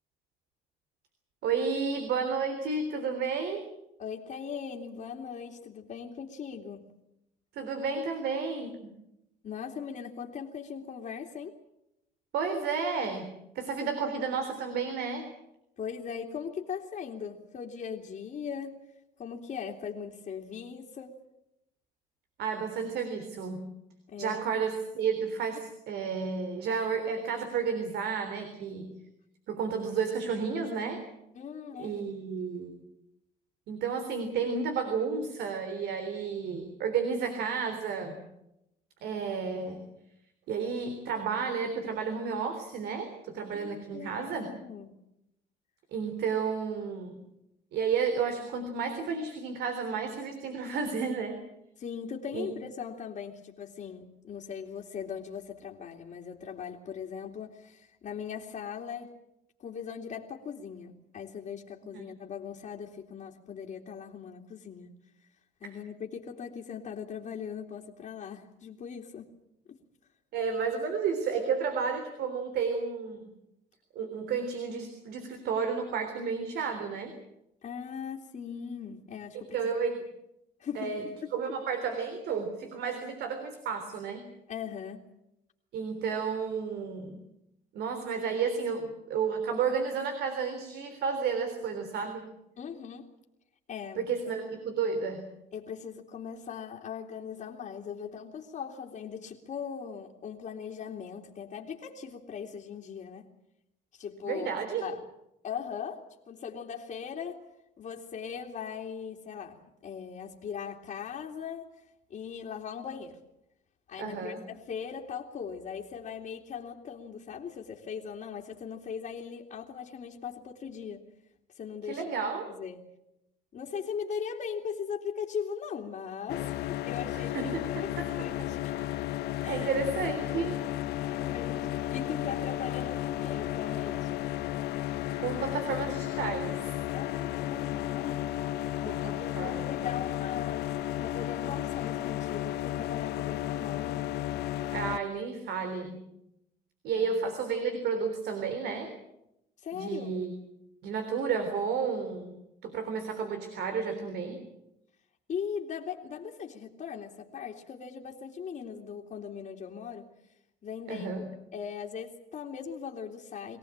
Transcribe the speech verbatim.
Oi, boa noite, tudo bem? Oi, Tayene, boa noite, tudo bem contigo? Tudo bem também. Nossa, menina, quanto tempo que a gente não conversa, hein? Pois é, com essa vida corrida nossa também, né? Pois é, e como que tá sendo? Seu dia a dia? Como que é? Faz muito serviço? Ah, é bastante serviço. Já É, acorda cedo, faz, é, já or- é casa para organizar, né? Que por conta dos dois cachorrinhos, né? hum, é. E então assim tem muita bagunça e aí organiza a casa, é, e aí trabalha, né? Porque eu trabalho home office, né? Tô trabalhando Ai, aqui que em casa. legal. Então, e aí eu acho que quanto mais tempo a gente fica em casa, mais serviço tem pra fazer, né? Sim, tu tem a E- impressão também que, tipo assim, não sei você de onde você trabalha, mas eu trabalho, por exemplo, na minha sala com visão direto pra cozinha. Aí se eu vejo que a cozinha tá bagunçada, eu fico, nossa, eu poderia estar lá arrumando a cozinha. Aí, vai, por que que eu tô aqui sentada trabalhando? Eu posso ir pra lá. Tipo isso. É mais ou menos isso. É que eu trabalho, tipo, eu montei um, um, um cantinho de, de escritório no quarto do meu enteado, né? Ah, sim. É, acho que eu Então preciso. eu, é, que como é um apartamento, fico mais limitada com espaço, né? Aham. Então, nossa, mas aí assim, eu, eu acabo organizando a casa antes de fazer as coisas, sabe? Uhum. É, Porque senão eu fico doida. eu preciso começar a organizar mais. Eu vi até um pessoal fazendo, tipo, um planejamento. Tem até aplicativo pra isso hoje em dia, né? Que, tipo, sei Verdade? lá. Aham. Tipo, segunda-feira você vai, sei lá, é, aspirar a casa e lavar um banheiro. Aí na Aham. terça-feira, tal coisa. Aí você vai meio que anotando, sabe? Se você fez ou não. Mas se você não fez, aí ele automaticamente passa para outro dia. Pra você não Que deixar de legal. fazer. Não sei se me daria bem com esses aplicativos, não, mas eu achei bem interessante. É interessante. Realmente. E tu tá trabalhando com o que atualmente? Com plataformas digitais. Ah, que legal. Eu, eu pretendo pegar umas, umas orientações contigo para trabalhar com data mining. Ai, nem fale. E aí eu faço venda de produtos também, né? Sério? De, de Natura, Avon. Tô pra começar com a Boticário já também. E dá, ba- dá bastante retorno essa parte, que eu vejo bastante meninas do condomínio onde eu moro vendendo. Aham. É, às vezes tá mesmo o valor do site.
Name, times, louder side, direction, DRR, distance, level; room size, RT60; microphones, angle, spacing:
voice 1, 1.4-3.7 7.5-8.9 12.3-15.3 22.4-23.7 24.2-28.9 29.5-31.0 31.8-32.8 33.7-38.2 39.0-39.8 40.5-44.5 45.9-47.2 47.7-51.4 52.3-52.5 61.9-62.0 65.6-65.7 70.3-73.3 74.0-77.1 79.5-80.0 80.8-81.0 81.3-84.2 85.7-87.2 87.7-92.2 94.0-95.3 104.2-104.8 114.0-114.5 121.8-122.5 127.3-128.1 129.5-130.6 135.2-136.7 138.8-139.6 144.7-146.0 146.8-148.9 149.7-150.3 150.8-154.4 160.9-161.3, right 5 dB, 75° right, 7 dB, 3.6 m, -32 dB
voice 2, 4.0-6.9 9.4-11.6 15.8-18.8 19.2-21.2 24.1-24.4 31.3-32.0 43.5-45.0 51.8-59.1 59.6-65.0 65.6-69.3 69.7-69.8 77.6-79.7 80.6-81.1 84.5-85.1 92.6-93.1 93.7-94.0 95.5-103.3 103.9-104.5 104.8-105.0 105.4-107.4 107.8-111.8 112.1-113.2 113.9-121.1 121.5-122.0 122.5-122.9 123.5-129.1 129.4-129.7 130.3-130.5 131.0-134.3 136.9-138.2 138.8-144.1 146.9-147.1 149.6-150.1 155.3-160.1 160.6-161.1 161.5-163.6, left 7 dB, 50° left, -2 dB, 2.8 m, -39 dB
sound 1, 126.3-145.0, left 14 dB, 75° left, 0.9 m, -33 dB
24.5 x 17.5 x 8.8 m, 0.84 s
cardioid pair, 110°, 17 cm